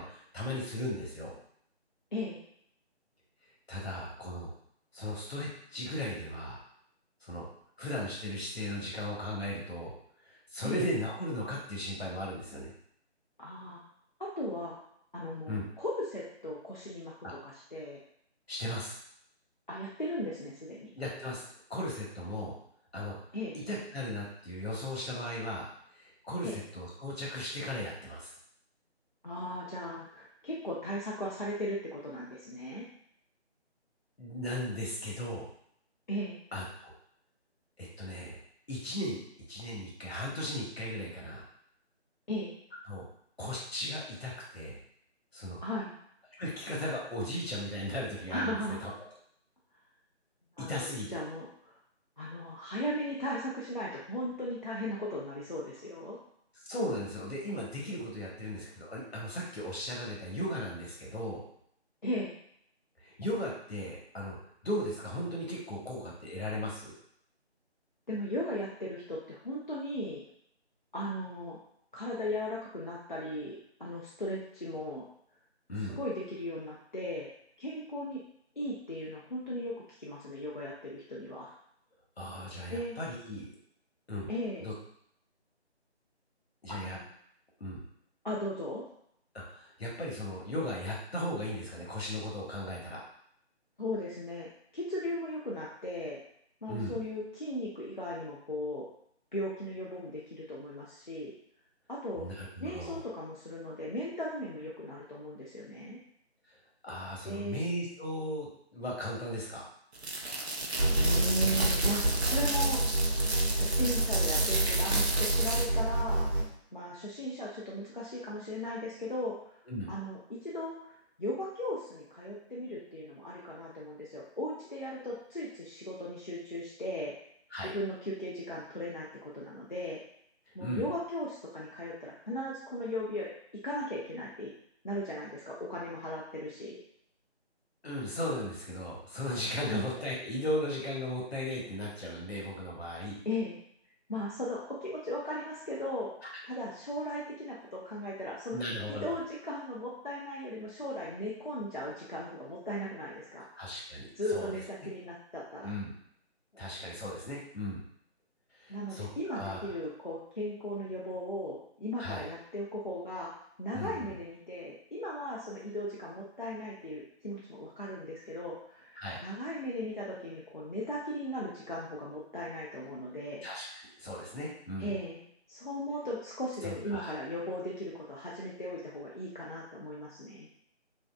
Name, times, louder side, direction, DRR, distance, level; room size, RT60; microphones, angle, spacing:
voice 1, 0.0-1.3 3.7-4.5 4.9-6.6 7.2-7.5 7.8-9.9 10.2-12.7 15.5-15.6 17.2-17.3 18.5-19.0 21.0-22.6 22.9-23.2 23.5-28.3 34.2-35.4 36.5-36.9 37.8-38.4 38.7-39.2 39.5-41.5 42.9-43.0 43.4-44.8 45.3-45.6 46.4-48.9 50.6-51.2 56.7-61.4 63.0-64.4 64.6-66.9 75.7-76.0 82.2-83.5 84.1-84.3 84.6-84.7 86.6-87.0 87.6-87.8 89.5-93.0 96.7-97.0 102.1-103.0 106.8-109.7 119.7-119.9 127.5-127.7 130.6-130.9 137.8-143.2 146.2-146.3 148.5-149.1 153.6-154.5 155.6-155.9 156.5-157.8 158.6-159.6 162.0-162.3 163.7-164.1 169.0-169.2 173.4-173.6 174.0-174.9 176.6-177.1, left 1 dB, 65° left, -3 dB, 1.2 m, -37 dB
voice 2, 13.4-13.8 14.2-14.8 15.1-17.1 17.4-18.0 19.7-20.9 23.3-23.6 26.4-26.6 29.2-32.9 36.1-36.4 42.3-42.5 45.6-45.9 48.3-48.9 50.6-51.5 52.2-56.2 62.0-62.3 68.1-70.2 70.9-71.6 71.9-75.0 76.0-77.3 77.6-78.2 78.6-81.5 82.7-83.0 84.3-84.7 86.7-87.0 88.2-88.8 93.8-94.5 94.7-96.2 96.6-98.9 99.3-101.3 101.9-102.2 102.6-106.0 107.3-107.6 110.9-112.8 113.5-116.3 116.7-119.6 119.9-127.1 127.6-130.0 130.5-133.3 133.6-134.5 134.8-136.8 139.7-139.9 143.3-143.6 144.1-146.1 146.4-148.6 148.9-153.5 154.2-155.7 158.7-163.3 163.6-173.5 174.8-175.2 175.5-180.5, left 1 dB, 45° left, -6 dB, 0.5 m, -37 dB
sound 1, 109.9-115.7, right 2 dB, 70° right, 0.6 m, -34 dB
sound 2, 110.8-116.4, right 1 dB, 50° right, 1.1 m, -28 dB
3.2 x 2.6 x 2.3 m, 0.69 s
figure-of-eight pair, 160°, 34 cm